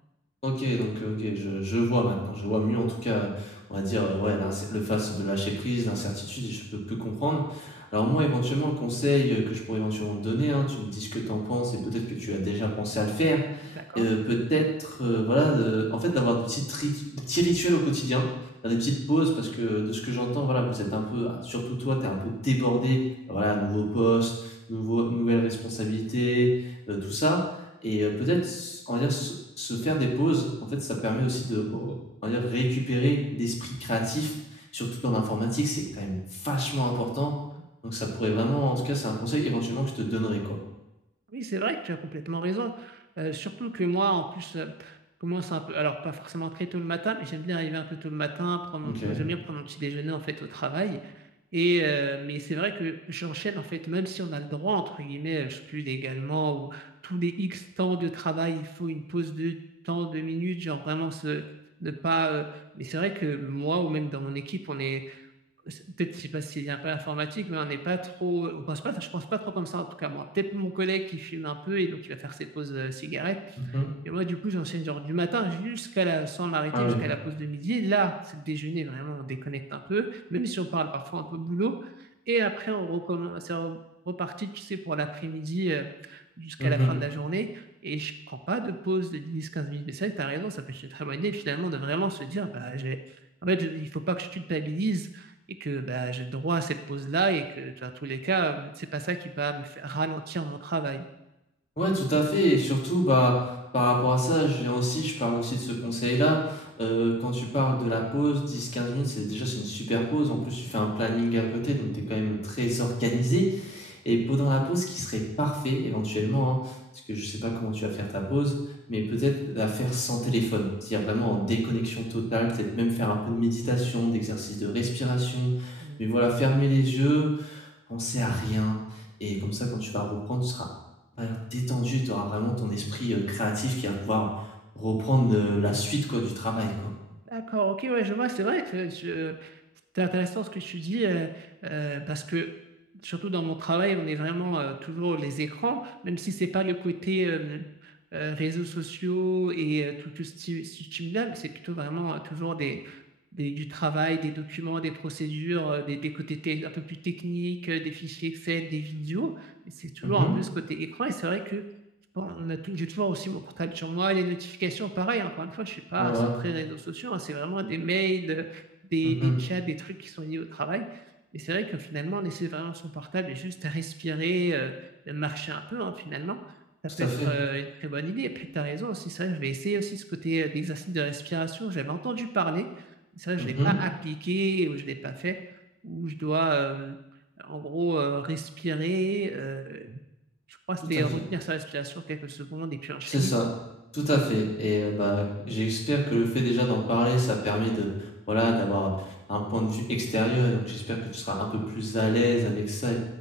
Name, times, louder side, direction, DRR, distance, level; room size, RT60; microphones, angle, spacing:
voice 1, 0.4-6.6 6.9-18.3 18.6-23.0 23.3-27.4 27.8-31.9 32.2-37.4 37.8-40.6 48.8-49.2 73.7-73.9 76.7-77.0 86.6-86.9 101.8-116.8 117.1-130.7 131.2-136.9 160.0-160.3 166.0-166.4 169.0-169.4 177.0-177.3 183.4-183.7 190.9-191.1 193.1-193.5 193.9-203.0, equal, 35° left, 0 dB, 2.3 m, -27 dB
voice 2, 41.3-51.1 51.5-59.6 59.8-61.4 61.8-65.2 65.7-73.8 74.0-81.9 82.3-83.8 84.1-93.0 93.4-95.3 95.6-101.0 125.8-126.0 132.8-133.0 137.3-139.6 139.9-142.5 143.0-153.0 153.3-159.5 159.8-161.6 162.1-168.6 168.9-171.0 171.3-174.7 175.1-176.4 177.0-182.9 183.2-185.4 185.8-187.0 187.4-190.0 190.7-193.3, right 3 dB, 55° right, 9 dB, 0.7 m, -30 dB
13.0 x 5.3 x 7.2 m, 0.91 s
head